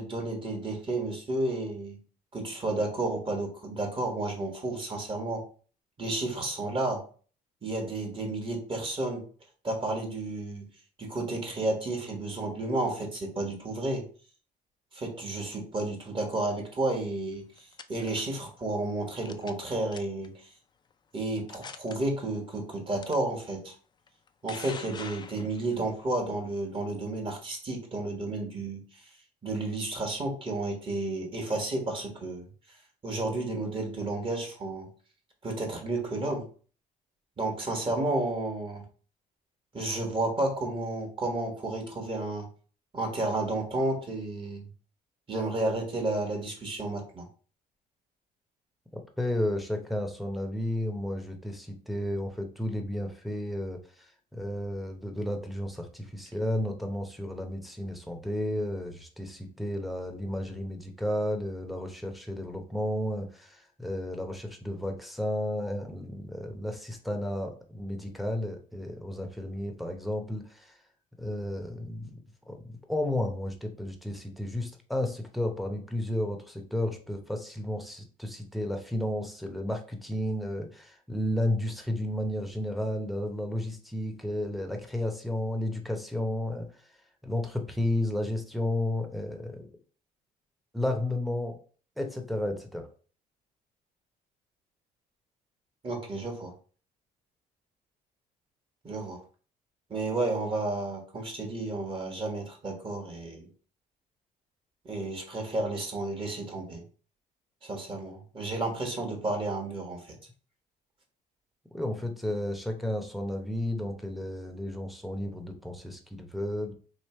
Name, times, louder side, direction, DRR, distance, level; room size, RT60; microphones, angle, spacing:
voice 1, 0.0-2.0 2.3-5.4 6.0-7.0 7.6-9.2 9.6-10.7 11.0-14.1 14.9-20.5 21.1-23.7 24.4-29.0 29.4-32.5 33.0-34.9 35.4-36.5 37.4-38.8 39.7-42.5 42.9-44.6 45.3-47.3 95.8-96.5 98.8-99.2 99.9-103.5 104.8-106.8 107.6-110.1, right 2 dB, 30° right, 2 dB, 1.3 m, -32 dB
sound 1, 17.3-18.2 19.3-19.6 19.9-20.3 20.9-21.0 21.5-21.9 23.0-23.1 24.1-25.8, left 6 dB, 25° left, 0.4 m, -44 dB
voice 2, 49.2-70.8 71.2-72.1 72.5-86.9 87.2-89.7 90.7-91.6 92.0-92.9 111.7-116.7, left 1 dB, ahead, 3 dB, 0.8 m, -32 dB
3.2 x 2.8 x 4.3 m, 0.41 s
cardioid pair, 110°, 17 cm